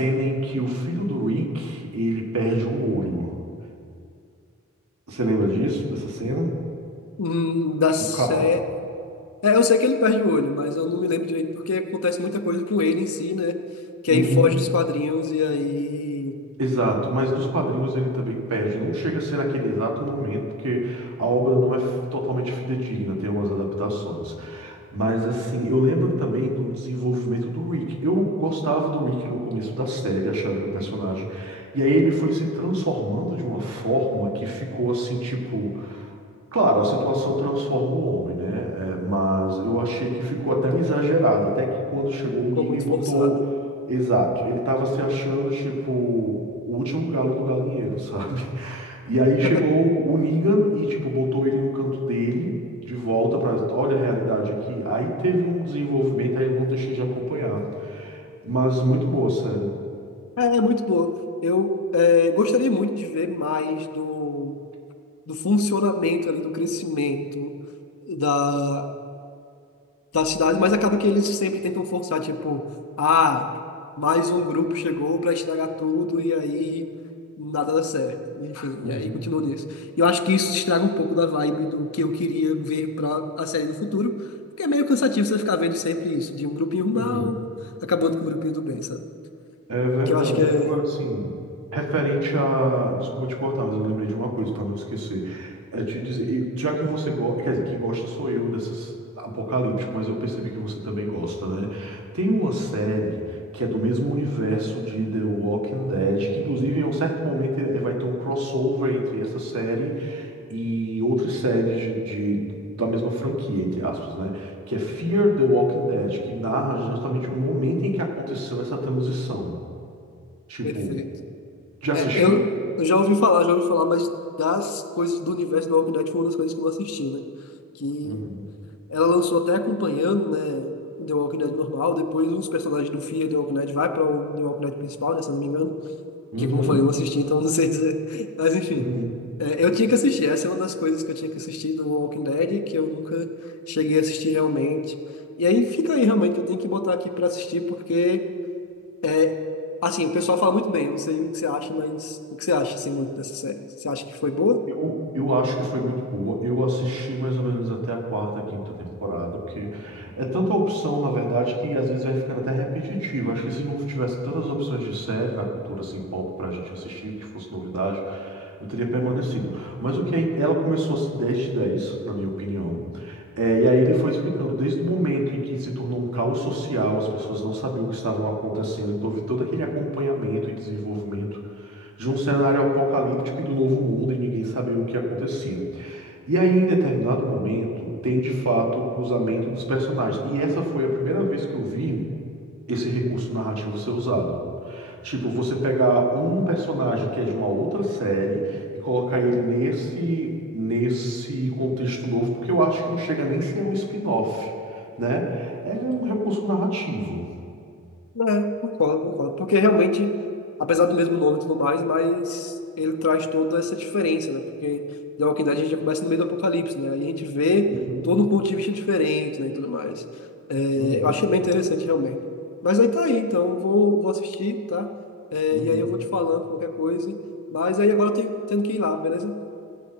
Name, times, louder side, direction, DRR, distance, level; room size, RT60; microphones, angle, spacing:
voice 1, 0.0-3.3 5.1-6.5 8.1-8.5 14.1-14.6 16.6-36.1 36.5-43.3 43.9-59.7 78.8-79.3 86.9-87.4 89.7-91.3 91.7-98.9 99.2-103.2 103.5-112.5 112.8-119.6 120.5-121.0 121.8-122.4 128.0-128.4 136.3-136.8 138.8-139.2 154.8-181.4 181.7-192.0 192.7-207.3 217.7-218.1 220.7-221.1 225.5-225.9, right 1 dB, 90° right, 1 dB, 1.8 m, -25 dB
voice 2, 7.2-8.6 9.4-13.5 14.0-16.4 42.6-43.4 60.4-61.1 61.4-64.5 65.3-67.5 68.0-68.9 70.1-72.6 73.0-73.4 74.0-76.9 77.4-79.6 80.0-84.1 84.6-87.5 87.9-89.0 90.1-90.7 120.6-121.1 121.9-122.4 122.8-124.1 124.4-127.2 127.8-128.2 128.9-130.7 131.0-135.7 136.4-138.9 139.4-143.3 143.7-144.8 145.4-148.2 149.0-149.3 149.8-154.6 208.1-210.1 210.6-214.8 215.2-217.7 218.0-220.0 220.5-222.2 222.6-224.9 225.3-227.2 227.5-229.3, left 3 dB, 85° left, 8 dB, 0.8 m, -23 dB
18.0 x 8.0 x 4.6 m, 2.4 s
head